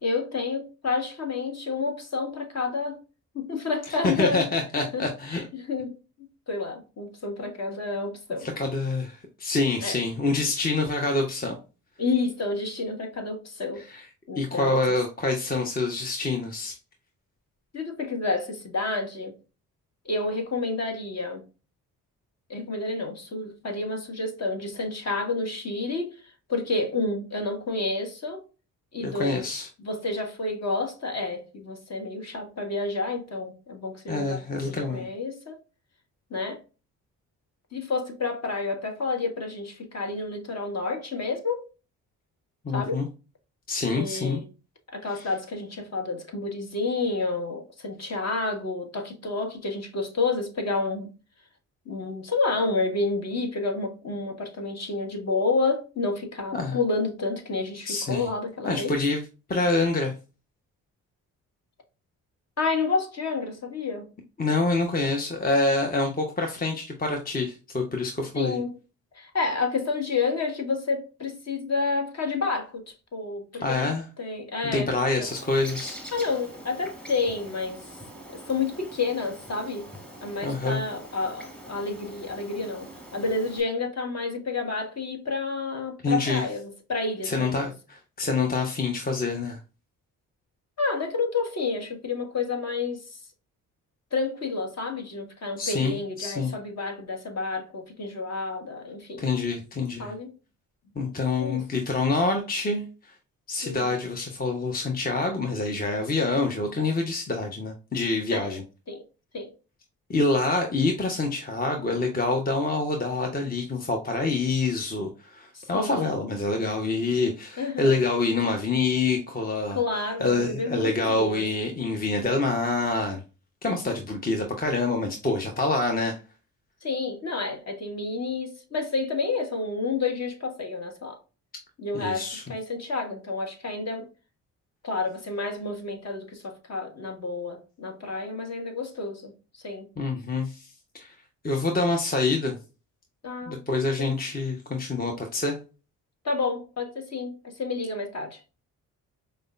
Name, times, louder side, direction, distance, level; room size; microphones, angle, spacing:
voice 1, 0.0-3.0 3.3-4.5 4.9-6.0 6.5-8.5 9.8-10.0 12.0-13.8 14.3-14.8 17.7-19.3 20.0-21.4 22.5-28.4 28.9-29.5 29.8-35.6 36.3-36.6 37.7-41.7 42.7-43.0 43.9-44.5 44.9-51.1 51.8-59.0 62.6-64.1 68.3-68.8 69.1-74.9 76.1-77.8 78.3-79.9 80.2-82.9 83.1-87.7 90.8-93.2 94.1-99.2 100.0-100.3 101.4-101.6 103.6-103.9 108.3-108.5 108.9-109.0 109.3-109.5 115.5-116.1 117.6-118.0 119.7-121.4 126.8-131.2 131.8-134.1 134.8-139.8 143.2-143.6 144.0-144.2 146.2-148.4, left 3 dB, 40° left, 1.3 m, -30 dB
voice 2, 3.9-5.4 8.4-11.6 13.8-14.0 14.4-16.8 29.0-29.7 34.1-35.1 42.6-43.1 43.7-44.4 45.1-45.3 56.6-56.8 57.9-58.3 58.6-59.2 59.5-60.1 64.4-68.6 73.6-74.0 74.7-76.0 80.4-80.8 86.0-86.4 87.2-89.6 95.6-96.5 99.2-100.1 101.0-103.1 103.5-108.6 110.1-119.8 120.2-123.2 123.6-126.2 131.9-132.4 140.0-140.7 141.0-141.1 141.4-142.6 143.5-145.6, left 3 dB, 20° left, 0.8 m, -26 dB
Bird, 75.3-83.6, right 1 dB, 5° left, 1.4 m, -44 dB
5.0 x 2.2 x 2.4 m
hypercardioid pair, 50°, 39 cm